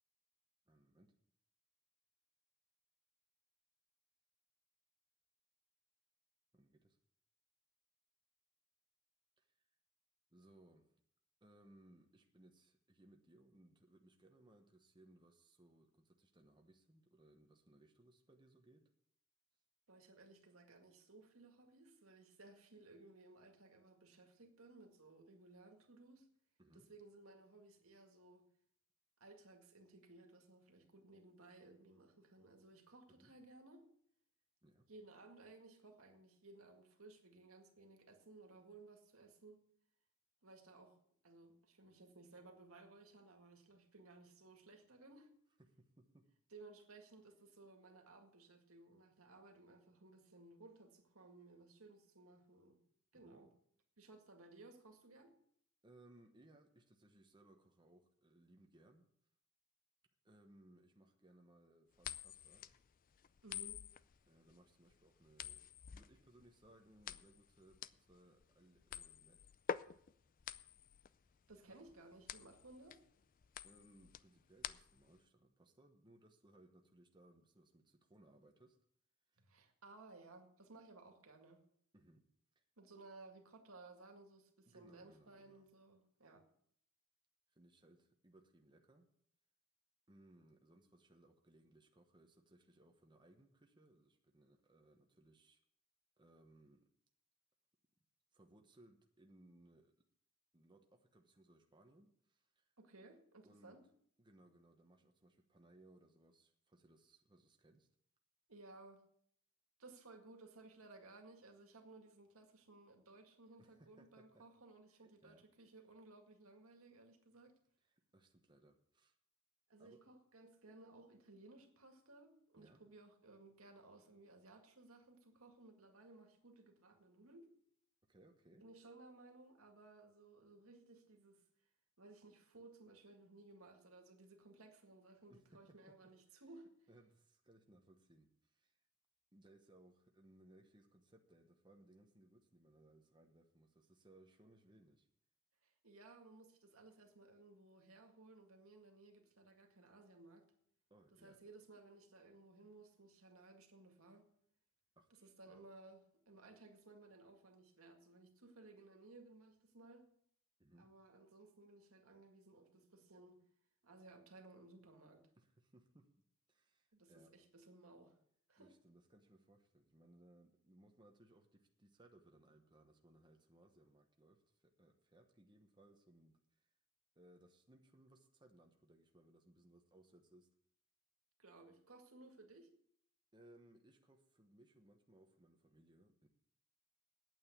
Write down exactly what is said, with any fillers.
Einen Moment. Wann geht es? So, ähm, ich bin jetzt hier mit dir und würde mich gerne mal interessieren, was so grundsätzlich deine Hobbys sind oder in was für eine Richtung es bei dir so geht. Boah, ich habe ehrlich gesagt gar nicht so viele Hobbys, weil ich sehr viel irgendwie im Alltag einfach beschäftigt bin mit so regulären To-Dos. Mhm. Deswegen sind meine Hobbys eher so alltagsintegriert, was man vielleicht gut nebenbei irgendwie machen kann. Also ich koche Mhm. total gerne. Ja. Jeden Abend eigentlich. Ich koche eigentlich jeden Abend frisch. Wir gehen ganz wenig essen oder holen was zu essen, weil ich da auch, also ich will mich jetzt nicht selber beweihräuchern, aber ich glaube, ich bin gar nicht so schlecht darin. Dementsprechend ist es so meine Abendbeschäftigung nach der Arbeit, um einfach ein bisschen runterzukommen, mir was Schönes zu machen. Mhm. Genau. Wie schaut's da bei dir aus? Kochst du gern? Ähm, ja, ich tatsächlich selber koche auch äh, liebend gern. Ähm, ich mache gerne mal Fadi Pasta. Mhm. Ja, da mache ich zum Beispiel auch eine, würde ich persönlich sagen, sehr gute Pizza al äh, Nett. Das kenne ich gar nicht. Wie macht man das? Ähm, prinzipiell ganz normal Standardpasta, nur dass du halt natürlich da ein bisschen was mit Zitrone arbeitest. Ah ja, das mache ich aber auch gerne. Mhm. Mit so einer Ricotta-Sahnesoße, bisschen Genau, Senf genau, rein genau. und so. Ja. Finde ich halt übertrieben lecker. Mm, sonst, was ich halt auch gelegentlich koche, ist tatsächlich auch von der eigenen Küche. Also ich bin äh, natürlich ähm, verwurzelt in äh, Nordafrika bzw. Spanien. Okay, Und interessant. genau, genau, da mache ich auch zum Beispiel Panaya oder sowas, falls ihr das, falls du das kennst. Ja, das ist voll gut. Das habe ich leider gar nicht. Also ich habe nur diesen klassischen deutschen Hintergrund beim Kochen und ich finde die Ja, deutsche Küche unglaublich langweilig, ehrlich gesagt. das stimmt leider. Also ich Aber koche ganz gerne auch italienische Pasta und ich ja, probiere auch ähm, gerne aus, irgendwie asiatische Sachen zu kochen. Mittlerweile mache ich gute gebratene Nudeln, okay, okay. bin ich schon der Meinung, aber so, so richtig dieses, weiß ich nicht, Pho zum Beispiel habe ich noch nie gemacht oder so diese komplexeren Sachen, die traue ich mir einfach nicht zu. Ja, das kann ich nachvollziehen. Da ist ja auch ein richtiges Konzept dahinter, vor allem mit den ganzen Gewürzen, die man da alles reinwerfen muss. Das ist ja schon nicht wenig. Ja, man muss sich das alles erstmal irgendwo herholen und bei mir in der Nähe gibt es leider gar keinen Asiamarkt. Oh, Das ja. heißt, jedes Mal, wenn ich da irgendwo hin muss, muss ich halt eine halbe Stunde fahren. Ach, Das ist dann wow. immer, im Alltag ist manchmal den Aufwand nicht wert. So, wenn ich zufällig in der Nähe bin, mache ich das mal. Mhm. Aber ansonsten bin ich halt angewiesen auf das bisschen Asia-Abteilung im Supermarkt. Das ist Ja, echt ein bisschen mau. das stimmt, das kann ich mir vorstellen. Ich meine, da muss man natürlich auch die, die Zeit dafür dann einplanen, dass man dann halt zum Asiamarkt läuft, fäh- äh, fährt gegebenenfalls und äh, das nimmt schon was Zeit in Anspruch, denke ich mal, wenn das ein bisschen was auswärts ist. Glaube ich. Kochst du nur für dich? Ähm, ich koche für mich und manchmal auch für meine Familie.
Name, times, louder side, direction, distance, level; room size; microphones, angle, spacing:
voice 1, 0.7-1.1 6.5-7.0 9.4-9.6 10.3-10.9 11.4-18.9 26.6-26.9 33.1-33.3 34.6-34.9 45.6-46.3 53.1-53.4 55.8-59.1 60.2-62.7 64.3-69.4 71.7-71.9 73.6-78.8 79.3-79.4 81.9-82.2 82.5-82.6 84.7-85.7 87.5-89.1 90.1-95.6 96.2-96.9 98.3-99.9 100.5-102.7 103.4-103.8 104.2-107.9 113.6-114.4 114.9-115.5 117.9-119.2 119.8-120.0 122.6-122.8 128.1-128.7 135.3-136.0 136.3-136.4 136.9-138.8 139.3-145.1 150.9-151.4 155.0-155.6 160.6-160.9 165.4-166.1 166.5-167.3 168.6-176.7 177.1-180.5 183.3-186.3, right 1 dB, 20° right, 1.0 m, -66 dB
voice 2, 19.9-26.3 26.7-28.5 29.2-33.9 34.9-39.6 40.4-41.0 41.2-45.3 46.5-52.8 53.1-53.5 54.0-55.3 63.4-63.8 71.5-73.0 79.4-81.6 82.8-86.5 102.8-103.8 108.5-109.0 109.8-117.5 119.7-127.5 128.6-131.4 132.0-136.7 145.6-150.5 151.1-154.3 155.1-160.1 160.8-163.4 163.8-165.2 166.9-168.2 168.5-168.7 181.4-182.7, right 2 dB, 80° right, 2.0 m, -60 dB
sound 1, 62.0-75.2, left 8 dB, 40° left, 0.4 m, -48 dB
9.2 x 8.7 x 8.3 m
head